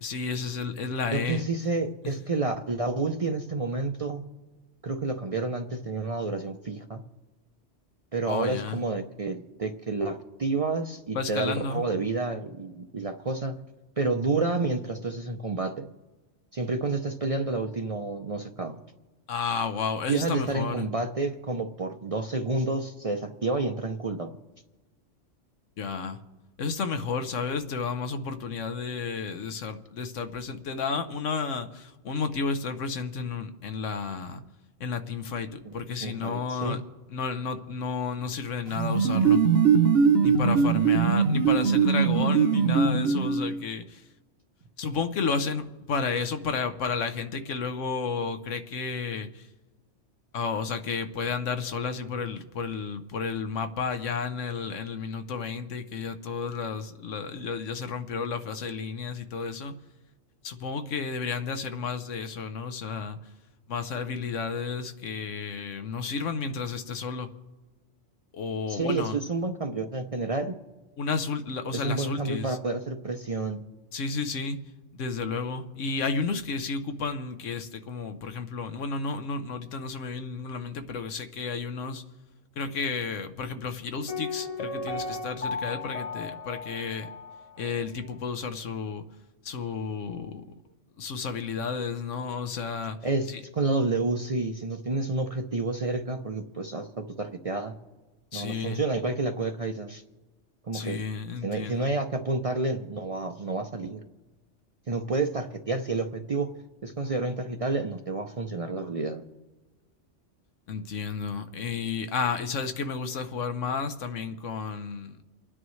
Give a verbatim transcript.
Sí, esa es, el- es la Lo que E. sí sé es que la, la ulti en este momento, creo que lo cambiaron antes, tenía una duración fija, pero Oh, ahora es ya. como de que, de que la activas Va y te da el escalando. robo de vida y, y la cosa, pero dura mientras tú estés en combate. Siempre y cuando estés peleando, la ulti no, no se acaba. Ah, wow, Si eso dejas está de estar en mejor. combate, como por dos segundos se desactiva y entra en cooldown. Ya. Eso está mejor, ¿sabes? Te da más oportunidad de, de, ser- de estar presente. Te da una, un motivo de estar presente en, un- en la, en la teamfight. Porque si Teamfight, no, sí. no, no, no, no sirve de nada usarlo. Ni para farmear, ni para hacer dragón, ni nada de eso. O sea que supongo que lo hacen para eso, para, para la gente que luego cree que, ah, o sea, que puede andar sola así por el, por el, por el mapa ya en el, en el minuto veinte y que ya todas las, la- ya, ya se rompieron la fase de líneas y todo eso. Supongo que deberían de hacer más de eso, ¿no? O sea, más habilidades que nos sirvan mientras esté solo. O Sí, eso es bueno, un buen cambio. En general, unas, ul- la- o es sea, un las buen cambio para ultis. poder hacer presión. Sí, sí, sí, desde luego. Y hay unos que sí ocupan que este, como por ejemplo, bueno, no, no, no, ahorita no se me viene a la mente, pero sé que hay unos, creo que, por ejemplo, Fiddlesticks, creo que tienes que estar cerca de él para que te, para que el tipo pueda usar su, su, sus habilidades, ¿no? O sea, Es, es sí, con la W, sí, si no tienes un objetivo cerca, porque pues hasta tu tarjeteada no, no sí, funciona, igual que la Code Kaiser. Como sí, que si no hay, si no hay entiendo. a qué apuntarle, no va, no va a salir. Si no puedes tarjetear, si el objetivo es considerado intarjetable, no te va a funcionar la habilidad. Entiendo. Y, ah, y sabes que me gusta jugar más también con.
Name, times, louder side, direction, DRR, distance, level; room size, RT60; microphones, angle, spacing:
voice 1, 0.0-1.4 8.3-8.8 11.1-11.8 19.3-20.9 25.8-26.2 26.6-34.4 34.8-36.8 37.1-39.4 40.2-44.0 44.8-49.5 50.3-59.7 60.4-63.2 63.7-67.3 68.3-69.2 71.0-72.6 73.9-74.6 74.9-82.0 82.6-87.1 87.6-89.0 89.4-90.4 91.0-93.0 93.3-93.4 98.3-98.8 100.7-101.9 110.7-115.2, left 5 dB, 80° left, 9 dB, 1.2 m, -32 dB
voice 2, 1.1-4.2 4.8-7.0 8.1-13.6 14.0-15.9 16.5-18.8 20.1-24.3 35.6-35.8 36.0-36.8 68.7-70.6 71.7-73.6 93.0-93.3 93.5-97.7 98.3-100.0 100.7-101.0 101.4-104.0 104.9-106.5 106.8-109.2, right 3 dB, 40° right, 5 dB, 0.5 m, -29 dB
sound 1, 38.7-43.6, right 6 dB, 55° right, 1.1 m, -21 dB
Piano, 84.1-87.9 88.1-88.2, left 3 dB, 30° left, 0.9 m, -35 dB
29.0 x 9.8 x 3.2 m, 1.2 s
omnidirectional pair, 1.3 m